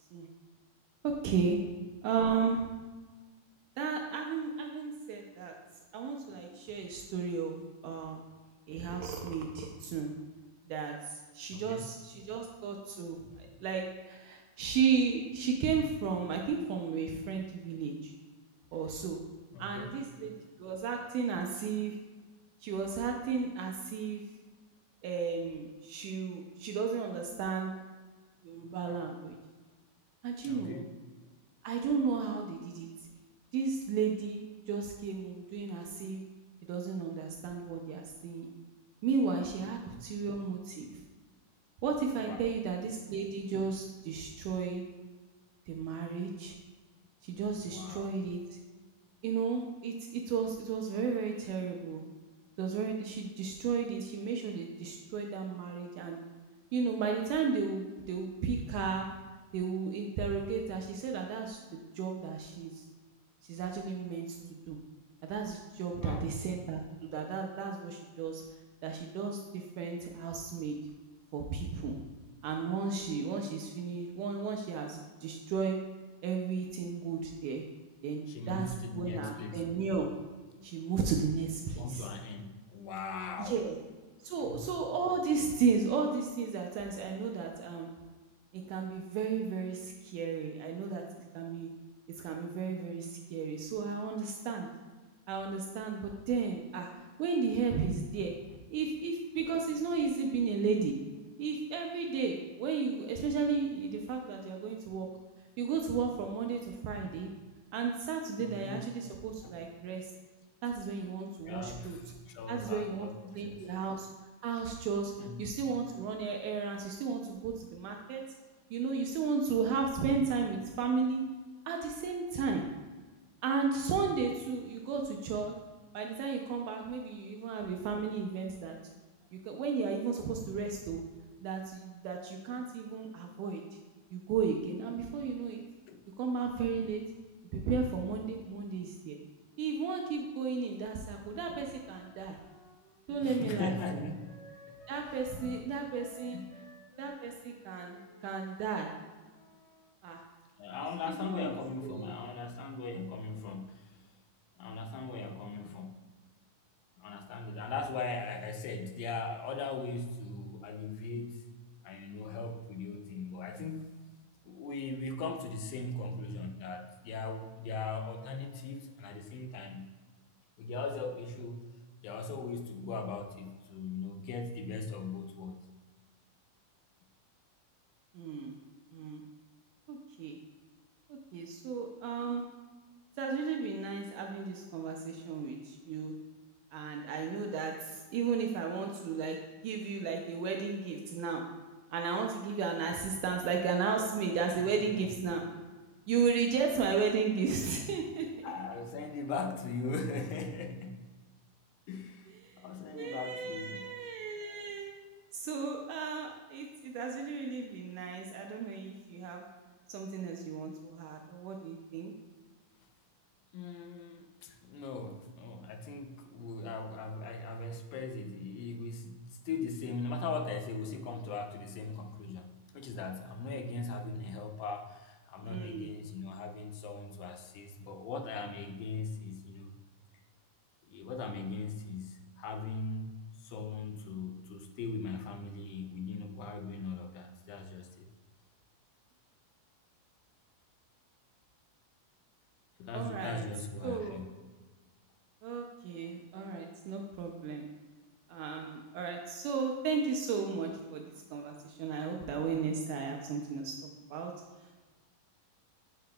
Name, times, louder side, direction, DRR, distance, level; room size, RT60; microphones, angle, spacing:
voice 1, 1.0-1.6 2.0-2.7 3.8-5.5 5.9-7.5 7.8-8.2 8.7-10.1 10.7-18.1 18.7-19.2 19.6-22.0 22.6-24.3 25.0-27.7 28.4-29.4 30.2-30.8 31.6-32.9 33.5-36.2 36.6-38.5 39.0-40.9 41.8-44.8 45.7-46.6 47.2-48.4 49.2-52.0 52.6-56.2 56.7-59.1 59.5-62.9 63.4-64.4 64.7-64.8 65.2-68.4 68.8-70.8 71.3-72.0 72.4-75.8 76.2-77.6 78.0-80.1 80.6-82.0 83.4-83.8 84.2-87.9 88.5-91.0 91.3-91.7 92.2-94.7 95.3-96.9 97.2-98.3 98.7-100.9 101.4-105.1 105.6-107.3 107.7-110.1 110.6-112.0 112.5-113.1 113.3-114.1 114.4-115.1 115.4-118.2 118.7-121.2 121.7-122.6 123.4-125.5 125.9-128.8 129.3-131.0 131.4-133.6 134.1-135.6 136.2-137.0 137.5-139.2 139.6-142.4 143.1-144.1 144.9-146.4 147.0-148.9 150.0-150.2 151.1-151.5 151.8-152.1 178.1-178.5 178.9-179.2 179.9-180.4 181.1-182.5 183.2-186.1 186.7-189.4 189.6-191.4 191.9-195.4 196.1-198.3 202.4-202.7 202.9-204.9 205.3-209.4 209.9-212.1 225.4-225.9 242.9-243.4 243.8-244.2 245.4-247.7 248.3-253.8 254.1-254.3, right 5 dB, 80° right, 2 dB, 1.9 m, -34 dB
voice 2, 11.5-11.9 13.2-13.4 19.5-19.9 28.5-29.1 30.4-30.9 39.9-40.0 42.2-42.5 47.6-48.1 66.0-66.3 78.3-79.6 81.8-83.6 84.2-84.7 108.4-108.8 109.4-109.5 111.5-113.8 115.2-115.6 135.9-136.0 143.2-144.8 145.4-145.6 146.3-146.7 150.1-150.2 150.6-154.0 154.6-156.1 157.0-161.5 161.8-163.9 164.4-169.9 170.6-171.6 172.0-175.7 194.5-194.6 195.0-195.1 198.4-201.1 201.9-203.9 213.5-229.7 230.9-233.1 233.4-238.1 242.8-244.3, left 4 dB, 85° left, 7 dB, 2.3 m, -40 dB
Wind instrument woodwind instrument, 141.7-145.7 145.9-149.9, equal, 25° left, 1.3 m, -57 dB
7.5 x 6.7 x 2.2 m, 1.3 s
omnidirectional pair, 4.0 m